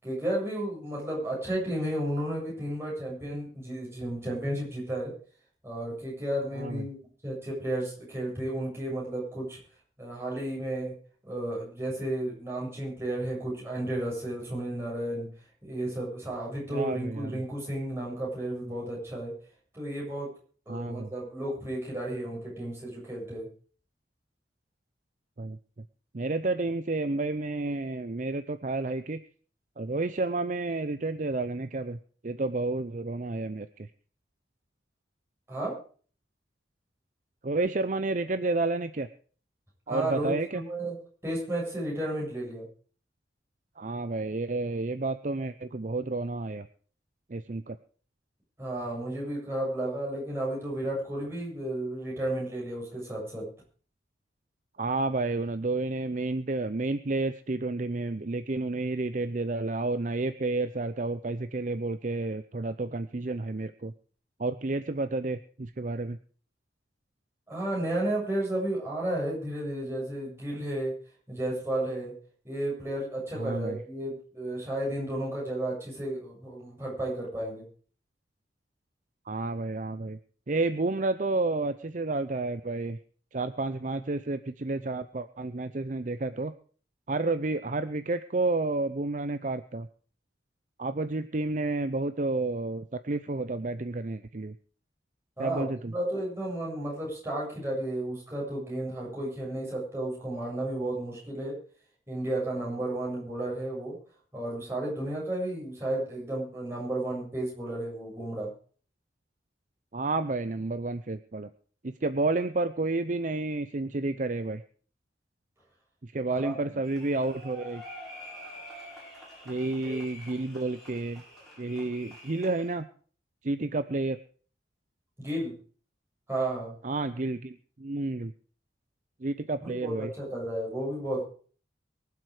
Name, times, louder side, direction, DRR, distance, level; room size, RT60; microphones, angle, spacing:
voice 1, 0.0-5.1 5.6-7.0 7.2-9.6 10.0-10.9 11.2-15.3 15.6-19.3 19.7-20.3 20.7-23.5 35.5-35.7 39.9-40.9 41.2-42.7 48.6-53.4 67.5-70.9 71.3-72.1 72.4-77.6 95.4-101.6 102.1-104.0 104.3-108.5 116.3-116.5 119.8-119.9 125.2-125.5 126.3-126.7 129.6-131.2, right 1 dB, 15° right, -4 dB, 7.7 m, -33 dB
voice 2, 16.7-17.4 20.7-21.1 25.4-25.6 26.1-29.2 29.8-33.9 37.4-39.1 39.9-40.6 43.8-46.7 47.3-47.8 54.8-63.9 64.4-66.2 73.4-73.8 79.3-80.2 80.5-83.0 83.3-86.5 87.1-89.9 90.8-94.5 95.4-95.9 109.9-111.5 111.8-114.6 116.0-117.8 119.5-121.2 121.6-122.9 123.4-124.2 126.8-128.3 129.2-130.1, right 2 dB, 45° right, 11 dB, 0.6 m, -30 dB
sound 1, 116.8-122.7, equal, ahead, 7.6 m, -47 dB
23.5 x 7.8 x 4.9 m, 0.43 s
head